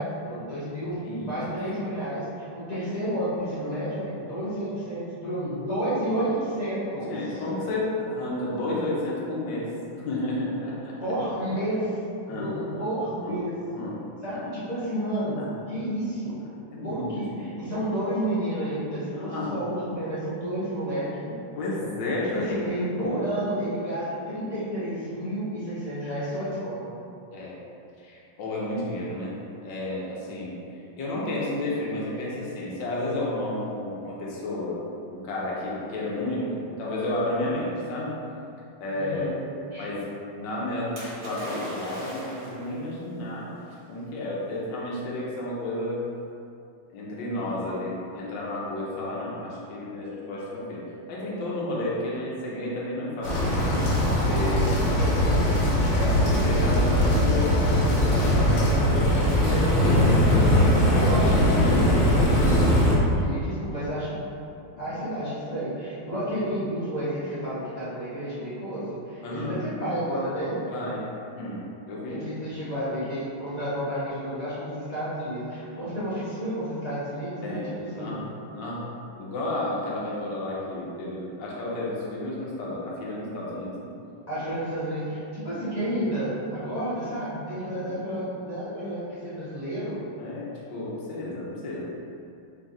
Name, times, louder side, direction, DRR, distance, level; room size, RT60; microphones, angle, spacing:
voice 1, 0.0-1.0 1.2-7.2 11.0-12.0 12.3-13.6 14.2-16.4 16.8-21.4 22.2-26.9 39.0-39.4 39.7-39.8 54.9-55.5 60.8-64.2 64.8-70.6 72.1-78.3 84.3-90.1, equal, 35° left, -11 dB, 0.6 m, -31 dB
voice 2, 1.0-1.4 7.0-11.0 12.3-12.5 13.2-13.4 13.7-14.0 15.4-15.5 16.7-17.5 19.1-19.5 21.6-22.6 27.3-27.6 28.0-29.3 29.6-30.5 31.0-34.8 35.1-38.1 38.8-39.3 39.8-40.1 40.3-40.9 41.2-43.6 43.9-46.0 46.9-50.8 51.1-53.9 54.3-54.8 55.9-57.6 57.9-61.0 64.7-64.9 69.2-69.5 70.7-71.1 71.4-72.2 77.4-78.2 78.5-83.9 85.4-85.5 87.7-87.9 90.2-91.8, left 1 dB, 75° left, -6 dB, 1.5 m, -32 dB
Splash splatter, 41.0-42.8 43.7-43.8, equal, 80° right, 1.7 m, -38 dB
sound 1, 53.2-62.9, equal, 55° left, 1.1 m, -21 dB
3.9 x 2.4 x 3.9 m, 2.6 s
omnidirectional pair, 2.1 m